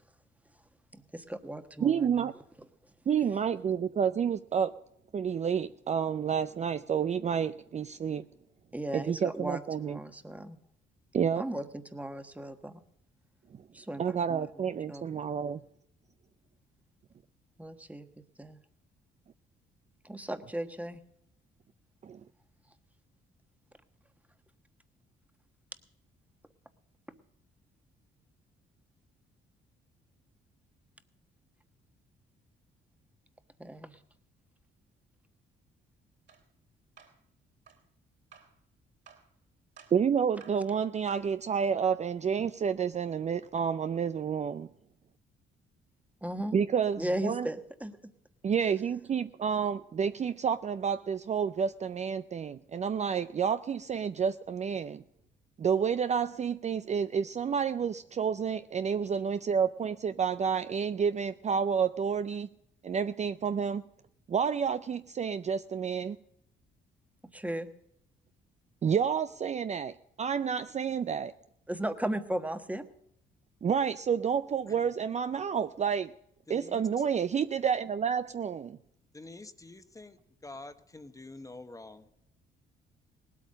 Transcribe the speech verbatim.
It's got work He tomorrow. might he might be because he was up pretty late um last night, so he might be asleep. Yeah, if he's got work tomorrow as well. Yeah, I'm working tomorrow as well, but just went I got an appointment tomorrow. Let's see if it's there. What's up, J J? Okay. You know, the one thing I get tired of, and James said this in the mid, um a middle room, uh-huh. because yeah, one, he yeah, he keep um they keep talking about this whole just a man thing, and I'm like, y'all keep saying just a man. The way that I see things is, if somebody was chosen and they was anointed or appointed by God and given power, authority, and everything from Him, why do y'all keep saying just a man? True. Y'all saying that. I'm not saying that. It's not coming from us, yeah? Right, so don't put words in my mouth. Like, Denise, it's annoying. He did that in the last room. Denise, do you think God can do no wrong?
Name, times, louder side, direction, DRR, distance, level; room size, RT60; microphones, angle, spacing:
voice 1, 0.9-2.3 8.7-10.6 11.4-11.6 11.9-12.8 13.7-14.0 14.3-14.5 14.9-15.0 17.6-18.1 18.4-18.6 20.0-21.0 33.6-34.0 46.2-46.6 47.0-47.9 67.3-67.7 71.7-72.8, right 1 dB, 5° right, 9 dB, 1.2 m, -36 dB
voice 2, 1.8-2.3 3.1-4.7 5.1-8.2 8.9-10.0 11.1-11.4 14.0-15.6 22.0-22.2 39.9-44.7 46.5-47.5 48.4-55.0 55.6-62.5 62.8-63.8 64.3-66.2 68.8-71.3 73.6-76.1 76.5-78.8, right 7 dB, 35° right, 12 dB, 0.5 m, -29 dB
sound 1, 36.3-36.4 37.0-37.2 37.7-37.8 38.3-38.6 39.1-39.3 39.8-40.0 40.4-40.7 41.1-41.3, right 6 dB, 60° right, 4.0 m, -55 dB
voice 3, 76.5-76.9 79.1-80.2 80.4-82.1, left 2 dB, 15° left, 10 dB, 1.1 m, -47 dB
18.5 x 8.5 x 6.5 m, 0.78 s
cardioid pair, 90°, 20 cm